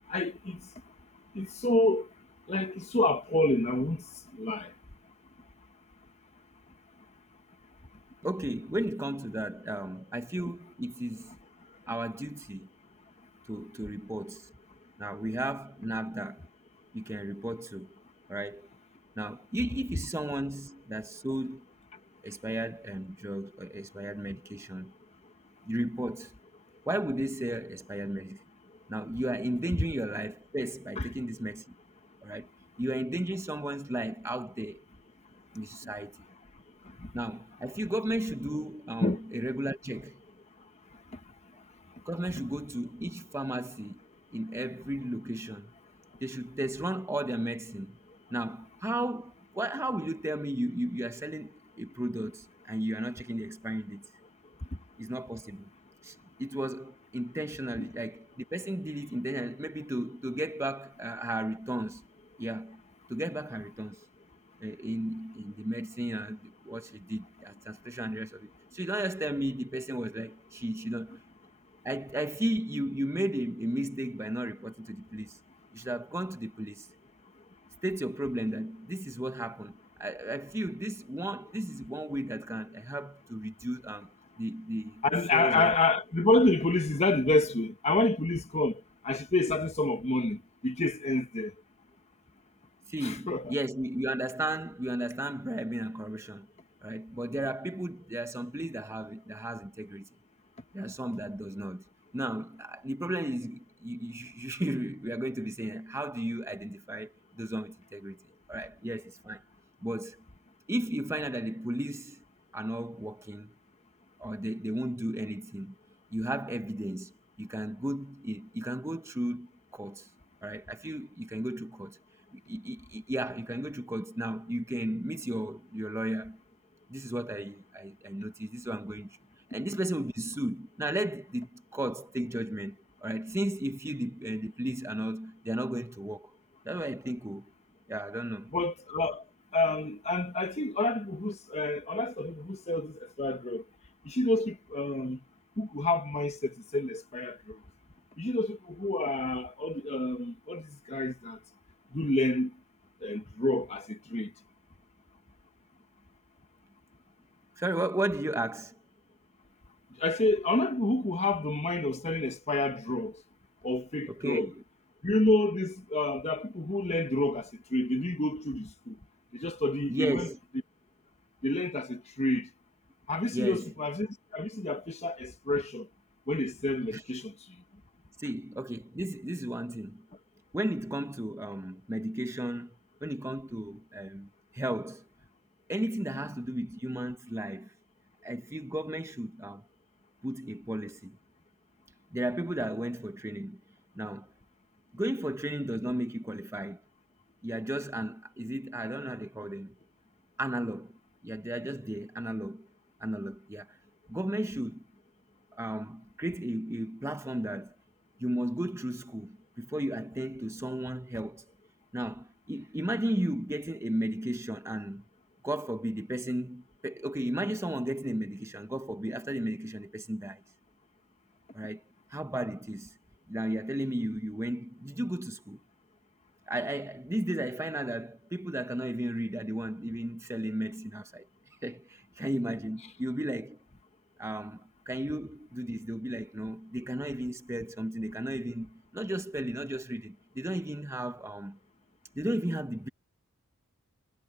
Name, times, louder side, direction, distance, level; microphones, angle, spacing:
voice 1, 0.1-0.6 1.3-2.1 2.5-4.0 4.3-4.7 31.0-31.1 35.8-35.9 37.0-37.1 39.0-39.2 41.1-41.2 57.8-57.9 85.0-91.5 93.0-93.5 138.5-139.2 139.5-143.6 144.0-145.2 145.6-147.6 148.2-151.4 151.9-152.5 153.0-154.3 160.0-163.2 163.6-164.5 165.0-169.0 169.3-170.3 171.4-172.5 173.1-175.9 176.3-177.3, left 2 dB, 30° left, 1.3 m, -29 dB
voice 2, 8.2-11.3 11.9-12.7 13.4-14.5 15.0-16.4 16.9-17.9 18.3-18.7 19.2-21.7 22.2-24.9 25.6-26.3 26.9-28.4 28.9-31.7 32.2-32.5 32.8-34.8 35.5-36.2 37.1-40.2 42.0-44.0 44.3-45.7 46.2-48.0 48.3-54.0 55.0-55.7 56.0-62.0 62.4-62.8 63.1-64.0 64.6-71.2 71.8-75.4 75.7-76.9 77.8-85.0 85.3-85.7 92.9-96.5 96.8-100.1 100.7-101.8 102.1-108.2 108.5-109.4 109.8-110.2 110.7-112.2 112.5-113.5 114.2-115.7 116.1-117.1 117.4-120.1 120.4-122.0 122.3-126.4 126.9-129.2 129.5-136.3 136.6-137.5 137.9-138.5 157.6-158.7 164.1-164.6 169.9-170.4 173.3-173.7 176.9-177.0 178.2-180.0 180.5-182.7 183.0-185.0 185.7-187.7 188.2-189.7 190.2-191.2 192.1-193.6 193.9-194.3 194.9-196.8 197.4-199.7 200.4-200.9 201.2-202.7 203.0-203.8 204.1-204.8 205.5-207.8 208.2-211.4 211.9-215.0 215.4-220.4 221.5-221.8 222.1-222.9 223.3-225.6 226.5-231.3 231.6-233.6 234.2-241.6 242.2-242.9, right 1 dB, 10° right, 0.9 m, -34 dB
head